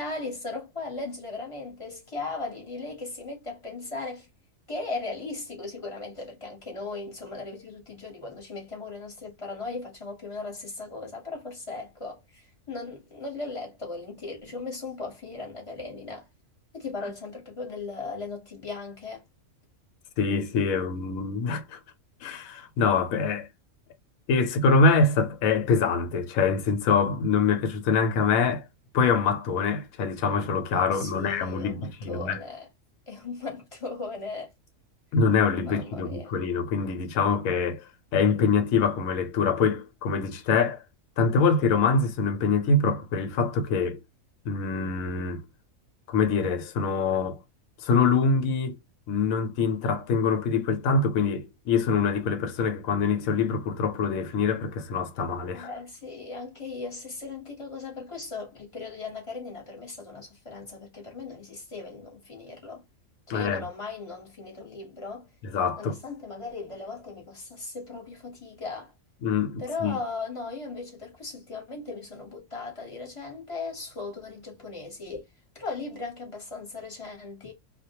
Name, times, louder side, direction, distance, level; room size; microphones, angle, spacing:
voice 1, 0.0-4.3 4.7-16.3 16.7-19.2 30.9-32.7 33.1-34.5 35.6-36.3 55.5-62.8 63.3-65.3 65.8-68.9 69.6-75.2 75.5-77.5, left 3 dB, 25° left, 1.0 m, -37 dB
voice 2, 20.2-21.8 22.2-23.5 24.3-28.6 28.9-32.4 35.1-37.8 38.1-40.8 41.2-44.0 44.5-45.4 46.1-47.4 47.8-48.8 49.1-55.7 63.3-63.6 65.4-66.0 69.2-70.0, left 4 dB, 85° left, 1.0 m, -24 dB
2.4 x 2.1 x 2.7 m
omnidirectional pair, 1.4 m